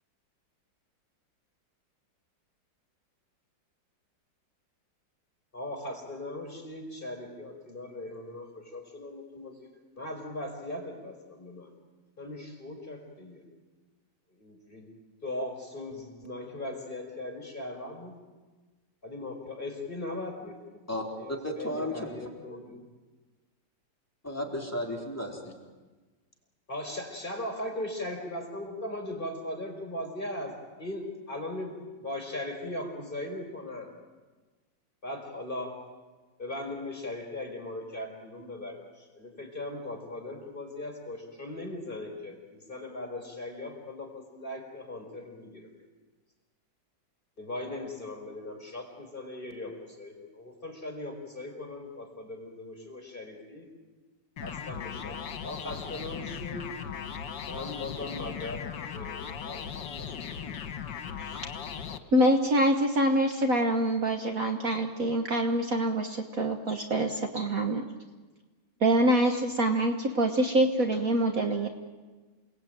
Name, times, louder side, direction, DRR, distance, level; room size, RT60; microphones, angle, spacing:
voice 1, 5.5-9.7 9.9-11.7 12.2-13.4 14.3-14.9 15.2-18.1 19.0-20.6 21.1-22.8 26.7-33.9 35.0-35.8 36.4-45.7 47.4-53.7 54.4-56.7 57.5-59.6 60.0-60.4, left 1 dB, 25° left, 2 dB, 4.5 m, -39 dB
voice 2, 21.4-22.1 24.2-25.5, left 1 dB, 5° left, -1 dB, 4.0 m, -33 dB
sound 1, 54.4-62.0, left 7 dB, 70° left, 2.0 m, -38 dB
voice 3, 62.1-67.8 68.8-71.7, right 1 dB, 50° right, 5 dB, 1.6 m, -25 dB
28.5 x 19.0 x 9.1 m, 1.3 s
omnidirectional pair, 2.0 m